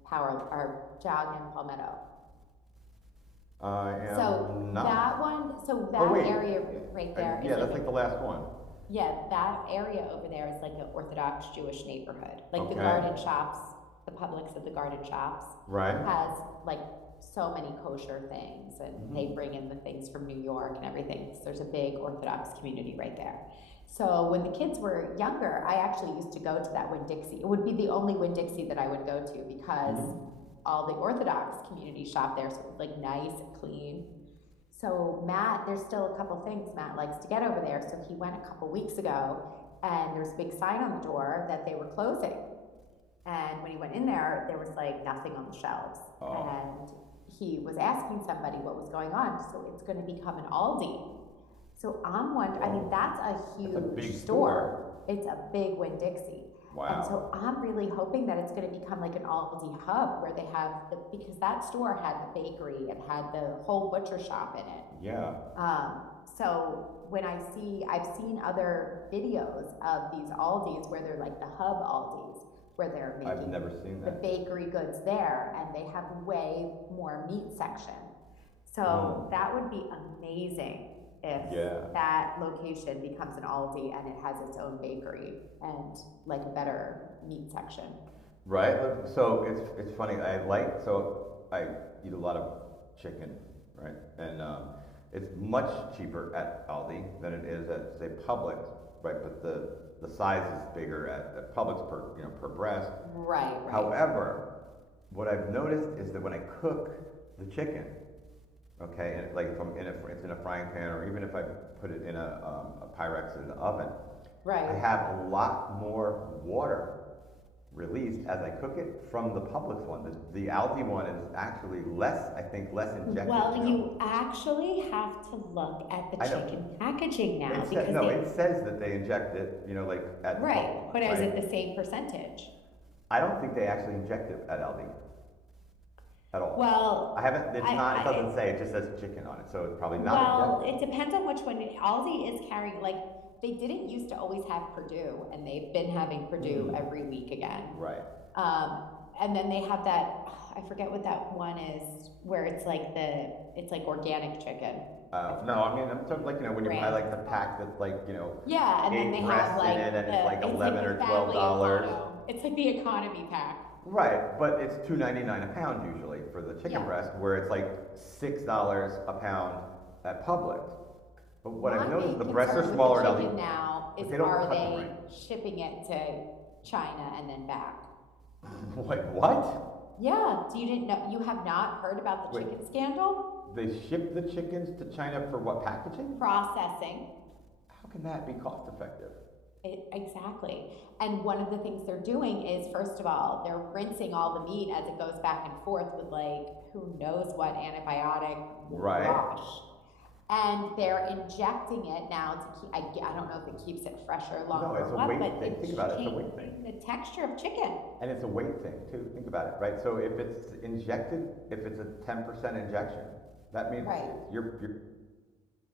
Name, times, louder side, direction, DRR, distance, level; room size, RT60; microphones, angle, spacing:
voice 1, 0.0-0.7 1.0-2.0 4.2-6.6 6.9-7.8 8.9-13.5 14.2-14.4 14.7-15.3 16.0-16.3 16.6-16.8 17.4-30.0 30.6-33.3 33.6-34.0 34.8-39.4 39.8-42.3 43.3-45.9 46.3-46.8 47.4-51.0 51.8-54.7 55.1-56.4 56.6-64.8 65.6-66.0 66.4-72.3 72.8-73.6 74.1-78.1 78.7-80.8 81.2-81.5 81.9-85.4 85.6-85.9 86.3-87.0 87.2-88.0 103.0-103.9 114.4-114.8 123.1-128.1 130.3-132.5 136.6-137.1 137.6-138.2 139.9-142.9 143.4-147.7 148.3-148.8 149.1-151.8 152.2-153.3 153.7-154.8 156.6-156.9 157.3-157.5 158.5-159.8 160.1-163.6 166.6-166.9 171.6-172.8 173.2-176.2 176.6-177.7 180.0-182.2 182.5-183.2 186.2-187.0 189.6-196.4 196.7-199.6 200.3-202.4 202.7-203.7 204.1-205.5 206.0-206.1 206.4-207.8 213.8-214.1, left 7 dB, 80° left, 8 dB, 0.7 m, -32 dB
voice 2, 3.6-5.0 6.0-6.3 6.7-6.8 7.2-8.5 12.6-13.0 15.7-16.1 18.9-19.3 29.9-30.2 46.2-46.5 52.5-52.8 53.7-54.6 56.7-57.1 65.0-65.4 73.2-74.1 78.9-79.2 81.4-81.8 88.5-91.1 91.5-91.7 92.0-92.5 93.0-93.4 93.8-94.7 95.1-98.6 99.0-99.6 100.0-102.9 103.7-104.4 105.1-107.0 107.4-107.8 108.8-111.5 111.8-112.7 113.0-113.9 114.7-116.9 117.7-118.9 119.1-123.8 126.2-126.4 127.5-130.6 131.1-131.2 133.1-134.9 136.3-136.6 137.2-140.7 146.4-146.8 147.7-148.0 155.1-158.4 158.9-161.9 163.9-167.7 168.0-169.6 170.0-170.6 171.4-173.3 174.1-174.9 178.4-179.6 182.3-182.4 183.6-186.2 187.7-189.1 198.7-199.2 204.5-206.5 208.0-213.1 213.5-214.7, equal, 5° right, 2 dB, 1.1 m, -32 dB
8.4 x 6.0 x 3.6 m, 1.4 s
cardioid pair, 110°, 12 cm